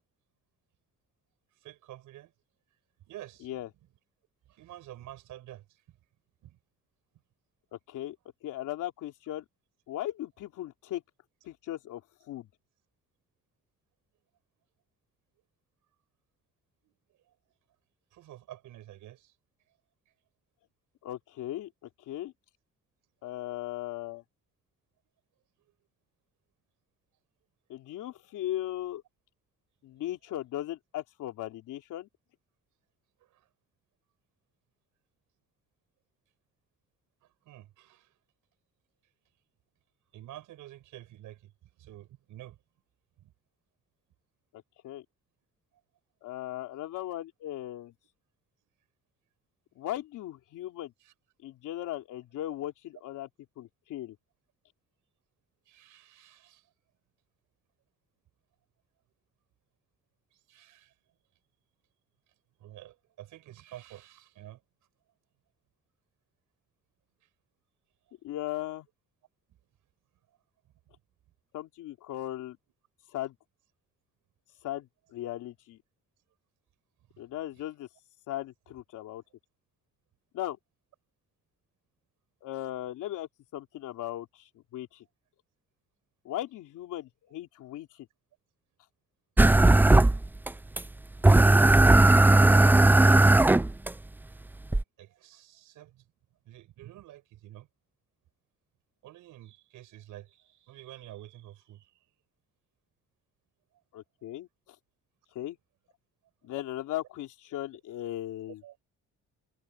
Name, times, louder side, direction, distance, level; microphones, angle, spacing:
voice 1, 1.6-2.3 3.1-3.5 4.5-5.6 6.4-6.6 16.8-16.9 18.1-19.3 33.3-33.5 37.4-38.1 40.1-41.5 41.8-42.6 43.2-43.3 51.0-51.1 55.7-56.6 60.5-60.9 62.6-64.6 90.6-90.8 95.0-96.0 96.4-97.7 99.0-101.9 108.6-108.8, right 14 dB, 85° right, 5.1 m, -49 dB
voice 2, 7.7-8.1 8.4-9.4 9.9-11.0 11.4-12.0 12.3-12.5 21.0-21.7 22.1-22.3 23.2-24.2 27.7-29.0 29.8-32.1 44.8-45.0 46.2-47.9 49.7-50.9 51.4-53.3 53.6-54.1 68.2-68.9 71.5-72.6 73.1-73.3 74.6-75.8 77.2-77.9 78.3-79.2 80.3-80.6 82.4-85.0 86.2-88.1 103.9-104.7 105.3-105.6 106.4-108.8, left 13 dB, 85° left, 3.4 m, -37 dB
sound 1, 89.4-90.5 90.8-90.9 91.2-93.9 94.7-94.8, right 2 dB, 5° right, 0.4 m, -18 dB
cardioid pair, 90°, 30 cm